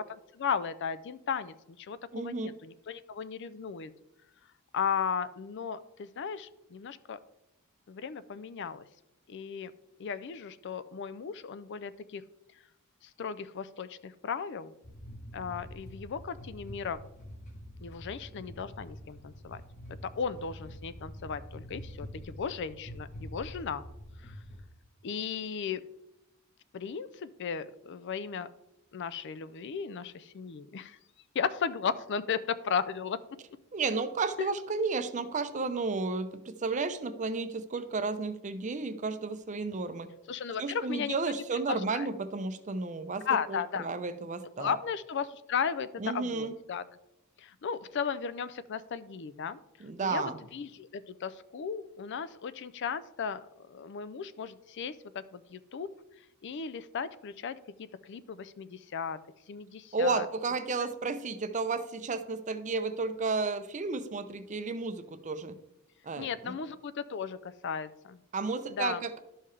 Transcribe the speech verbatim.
танцевала, это один танец, ничего такого Мгм. нету, никто никого не ревнует. А, но ты знаешь, немножко время поменялось. И я вижу, что мой муж, он более таких строгих восточных правил, а, и в его картине мира его женщина не должна ни с кем танцевать. Это он должен с ней танцевать только, и все. Это его женщина, его жена. И в принципе, во имя нашей любви, нашей семьи, я согласна на это правило. Не, ну у каждого ж, конечно, у каждого, ну, ты представляешь, на планете сколько разных людей, и у каждого свои нормы. Слушай, ну, Всё, что во-первых, не меня никто делаешь, не всё нормально, приглашает. потому что, ну, вас Да, это да, да. устраивает, у вас Но так. главное, что вас устраивает это обоих, Мгм. да-да. Ну, в целом вернемся к ностальгии, да. Но я вот Да. вижу эту тоску. У нас очень часто, э, мой муж может сесть вот так вот "Ютуб" и листать, включать какие-то клипы восьмидесятых, Вот, семидесятых. тока хотела спросить, это у вас сейчас ностальгия, вы только фильмы смотрите или музыку тоже? Э, Нет, на м. музыку это тоже касается. А музыка Да. как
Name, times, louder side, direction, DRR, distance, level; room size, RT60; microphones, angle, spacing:
voice 1, 0.3-3.9 4.7-7.2 7.9-8.8 9.3-9.7 10.0-12.2 13.0-14.7 15.3-17.0 17.8-19.6 19.9-23.8 24.2-24.4 25.0-25.8 26.7-28.5 28.9-31.0 31.3-33.2 34.4-34.5 40.3-41.1 41.7-42.1 43.3-43.9 44.6-46.8 47.4-49.6 50.0-55.9 56.4-59.2 59.5-60.3 66.2-68.2 68.7-69.0, left 6 dB, 55° left, 15 dB, 0.4 m, -35 dB
voice 2, 2.1-2.5 33.7-40.1 40.6-44.7 46.0-46.5 49.8-50.4 59.9-65.5 66.0-66.5 68.3-69.2, right 4 dB, 35° right, 10 dB, 0.5 m, -32 dB
sound 1, 14.8-24.6, equal, 35° left, 1.1 m, -46 dB
12.0 x 5.6 x 3.3 m, 0.88 s
head